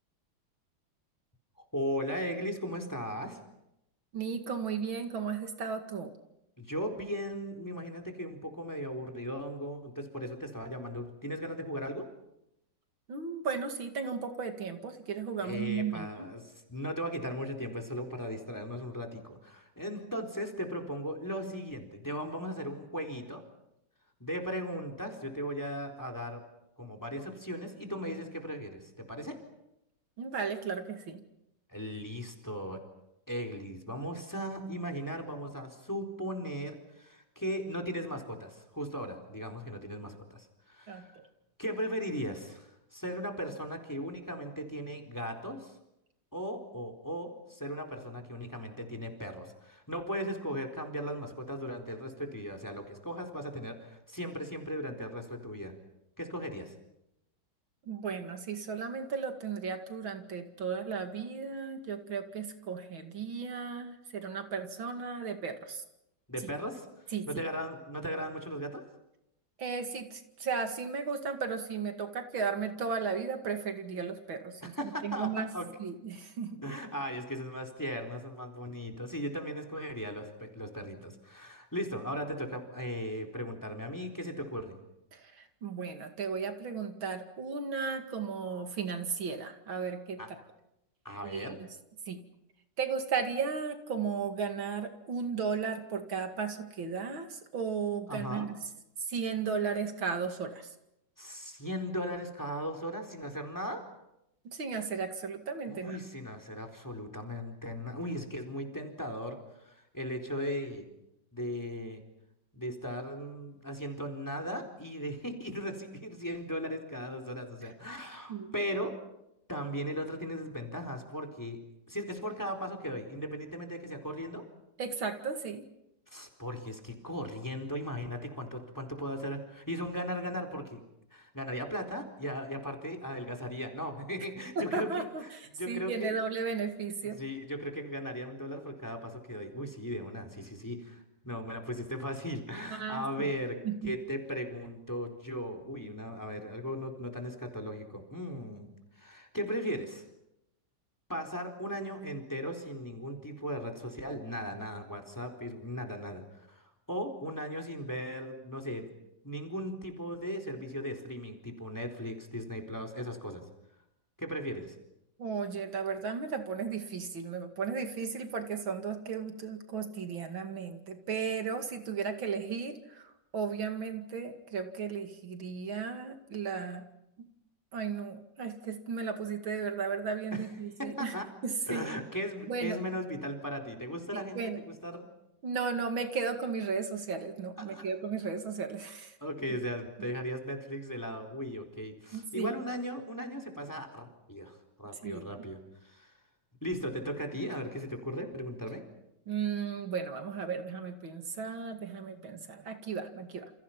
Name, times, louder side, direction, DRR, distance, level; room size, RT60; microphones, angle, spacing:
voice 1, 1.7-3.4 6.6-12.1 15.4-23.4 24.2-26.4 26.8-29.4 31.7-32.8 33.3-41.1 41.6-45.7 46.3-55.7 56.2-56.7 66.3-68.8 74.6-75.7 76.6-84.7 90.2-90.3 91.0-91.6 98.1-98.5 101.2-103.8 105.7-110.9 111.3-112.0 112.5-118.9 119.5-121.6 121.9-124.4 126.1-130.8 131.1-136.2 137.1-143.6 143.8-148.7 149.0-150.0 151.1-158.9 159.2-163.4 164.2-164.7 180.3-180.5 180.8-181.3 181.7-185.1 187.6-187.9 189.2-196.1 196.6-198.8, equal, 10° left, 5 dB, 4.1 m, -37 dB
voice 2, 4.1-6.1 13.1-16.3 30.2-31.2 40.9-41.1 57.9-65.8 67.1-67.4 69.6-74.7 75.0-75.5 75.8-76.6 85.1-90.4 91.2-91.7 92.1-92.2 92.8-98.5 99.1-100.7 104.5-106.0 118.3-118.5 124.8-125.6 134.6-135.2 135.7-137.2 142.8-143.0 143.6-143.9 165.2-173.1 173.3-176.9 177.7-181.1 181.4-181.8 182.5-182.8 184.3-184.6 185.4-189.1 192.1-192.5 195.0-195.3 199.3-203.5, right 6 dB, 85° right, 6 dB, 3.0 m, -35 dB
29.0 x 28.5 x 5.9 m, 0.85 s
omnidirectional pair, 2.1 m